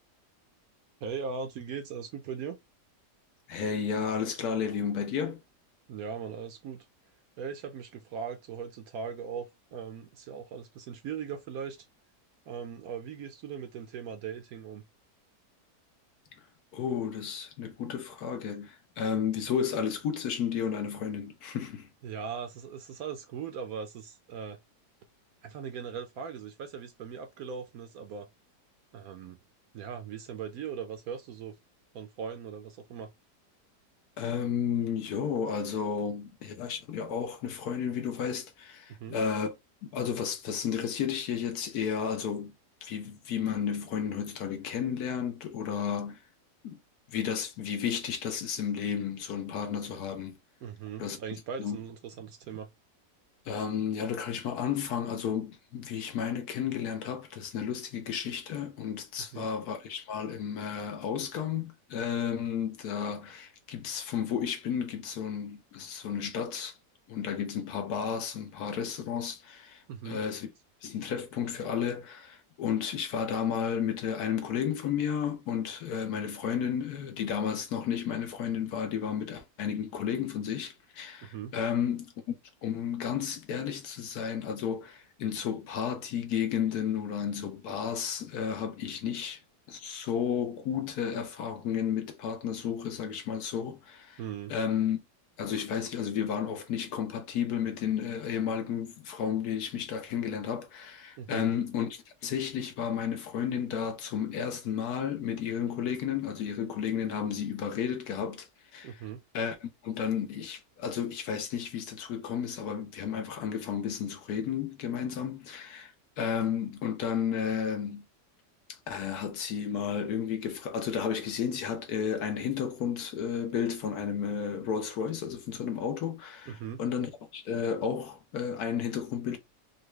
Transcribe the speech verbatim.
Hey, Art, wie geht's? Alles gut bei dir? Hey, ja, alles klar, Levi, und bei dir? Ja, Mann, alles gut. Hey, ich habe mich gefragt, so heutzutage auch, ähm, ist ja auch alles ein bisschen schwieriger vielleicht, ähm, aber wie gehst du denn mit dem Thema Dating um? Oh, das ist eine gute Frage. Ähm, wieso ist alles gut zwischen dir und deiner Freundin? Ja, es ist, es ist alles gut, aber es ist äh, einfach eine generelle Frage. So, ich weiß ja, wie es bei mir abgelaufen ist, aber ähm, ja, wie ist denn bei dir oder was hörst du so von Freunden oder was auch immer? Ähm, jo, also, ja, ich habe ja auch eine Freundin, wie du weißt. Mhm. Äh, also, was, was interessiert dich hier jetzt eher? Also, wie, wie man eine Freundin heutzutage kennenlernt oder wie das, wie wichtig das ist im Leben, so einen Partner zu haben? Mhm. Das, Eigentlich beides ein interessantes Thema. Ähm, ja, da kann ich mal anfangen. Also, wie ich meine kennengelernt habe, das ist eine lustige Geschichte. Und Mhm. zwar war ich mal im äh, Ausgang. Ähm, da gibt's, von wo ich bin, gibt's so ein, das ist so eine Stadt. Und da gibt's ein paar Bars, ein paar Restaurants. Mhm. Äh, so ist ein Treffpunkt für alle. Und ich war da mal mit äh, einem Kollegen von mir und äh, meine Freundin, äh, die damals noch nicht meine Freundin war, die war mit einigen Kollegen von sich. Mhm. Ähm, und um ganz ehrlich zu sein, also in so Partygegenden oder in so Bars äh, habe ich nicht so gute Erfahrungen mit Partnersuche, sage ich mal so. Mhm. Ähm, also ich weiß nicht, also wir waren oft nicht kompatibel mit den äh, ehemaligen Frauen, die ich mich da kennengelernt habe. Mhm. Ähm, und tatsächlich war meine Freundin da zum ersten Mal mit ihren Kolleginnen, also ihre Kolleginnen haben sie überredet gehabt. Mhm. Ähm, und dann ich, also ich weiß nicht, wie es dazu gekommen ist, aber wir haben einfach angefangen, ein bisschen zu reden gemeinsam. Ähm, und dann äh, äh, hat sie mal irgendwie gefragt, also da habe ich gesehen, sie hat äh, ein Hintergrundbild äh, Bild von einem äh, Rolls-Royce, also von so einem Auto. Mhm. Und dann habe ich äh, auch äh, ein Hintergrundbild.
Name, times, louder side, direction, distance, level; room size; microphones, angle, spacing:
voice 1, 1.0-2.6 5.9-6.9 7.4-11.9 12.5-14.8 22.0-24.6 25.4-28.3 28.9-29.4 29.7-31.5 31.9-33.1 38.9-39.2 50.6-52.7 59.2-59.5 69.9-70.2 81.2-81.5 94.2-94.5 101.2-101.5 108.8-109.2 126.5-126.8, right 7 dB, 70° right, 1.0 m, -39 dB
voice 2, 3.5-5.4 16.7-21.9 34.2-39.5 39.9-42.5 42.8-46.2 46.6-46.8 47.1-50.4 51.0-51.2 51.6-51.8 53.5-66.7 67.1-70.5 70.8-82.4 82.6-89.4 89.7-94.2 94.5-95.0 95.4-108.5 108.7-108.9 109.3-115.9 116.2-118.0 118.9-129.4, left 8 dB, 70° left, 1.2 m, -32 dB
4.0 x 2.2 x 3.0 m
omnidirectional pair, 1.8 m